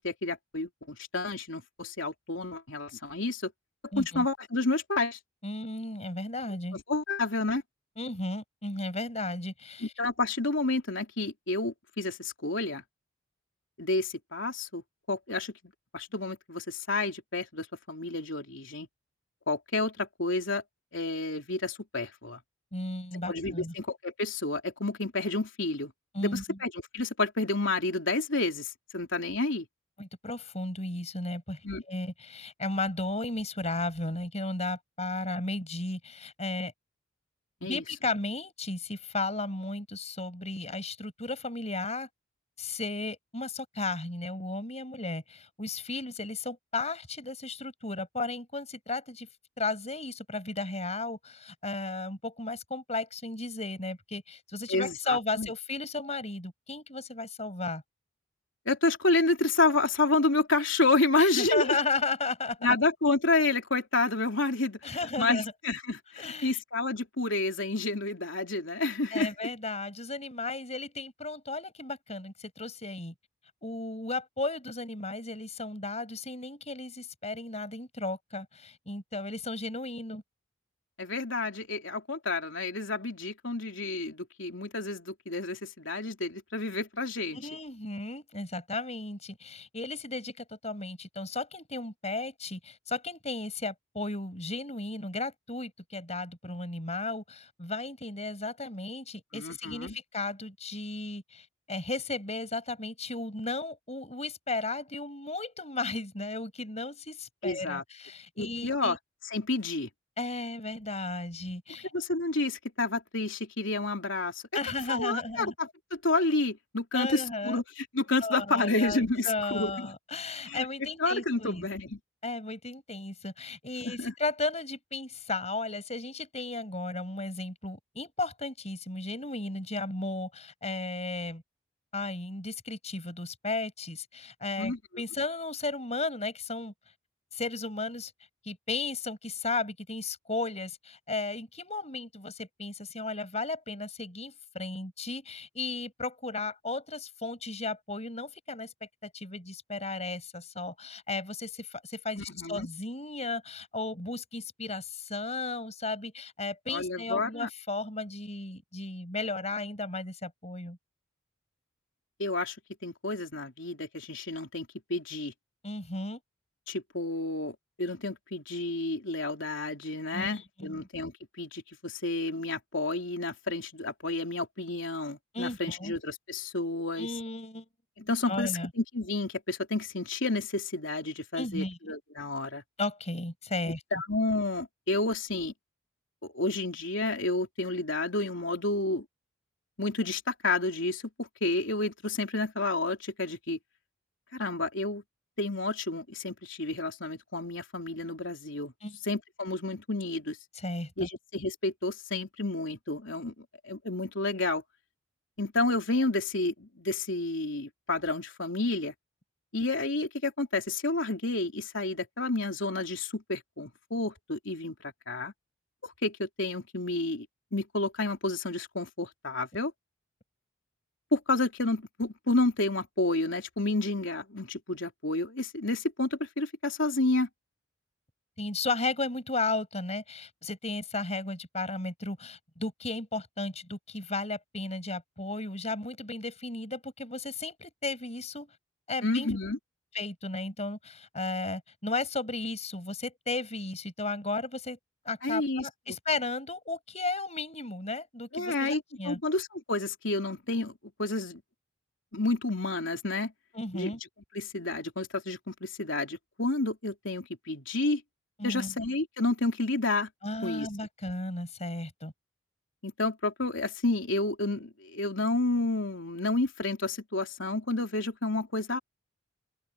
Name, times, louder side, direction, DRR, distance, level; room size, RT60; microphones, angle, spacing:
voice 1, 0.0-3.5 4.0-5.2 6.7-7.6 9.8-12.8 13.8-14.8 15.1-15.5 15.9-18.9 19.5-20.6 20.9-22.4 23.3-25.9 26.2-29.6 31.6-31.8 37.6-37.8 54.7-55.5 58.6-61.8 62.6-69.3 81.0-87.4 99.3-100.0 107.4-107.8 108.4-109.0 109.2-109.9 111.9-114.4 114.9-119.7 120.5-120.6 121.0-122.0 123.8-124.1 134.6-134.8 152.2-152.7 156.7-157.5 162.2-162.6 162.8-165.3 166.7-177.1 178.0-178.5 178.8-182.6 183.9-185.5 186.3-189.0 189.8-193.6 194.3-195.0 195.4-198.7 199.1-200.4 201.0-204.6 205.4-208.9 209.5-214.7 215.1-215.3 215.8-217.3 217.5-219.7 221.1-227.3 239.0-239.6 245.2-246.0 248.3-250.7 251.0-251.4 252.1-253.3 253.7-253.9 254.3-258.0 258.4-260.1 260.4-260.7 262.8-268.8, left 2 dB, 70° left, 3.3 m, -30 dB
voice 2, 3.9-4.3 5.4-6.8 8.0-9.9 22.7-23.7 26.1-26.6 30.0-31.6 31.9-36.7 37.6-42.1 42.6-49.3 49.6-57.8 61.1-62.8 64.8-65.5 66.2-66.6 69.1-73.1 73.6-80.2 87.3-109.0 110.2-111.9 114.5-115.5 116.9-117.6 118.2-121.7 122.2-131.4 131.9-136.7 137.3-138.1 138.4-148.7 149.0-160.8 165.6-166.2 170.1-170.8 175.3-175.9 177.0-177.6 178.3-178.7 181.4-182.0 182.8-184.0 198.8-199.0 200.6-201.1 228.4-238.5 238.9-239.4 239.9-244.8 245.1-249.2 253.5-254.0 258.4-258.7 260.2-262.1, left 3 dB, 35° left, 7.3 m, -34 dB
open air
head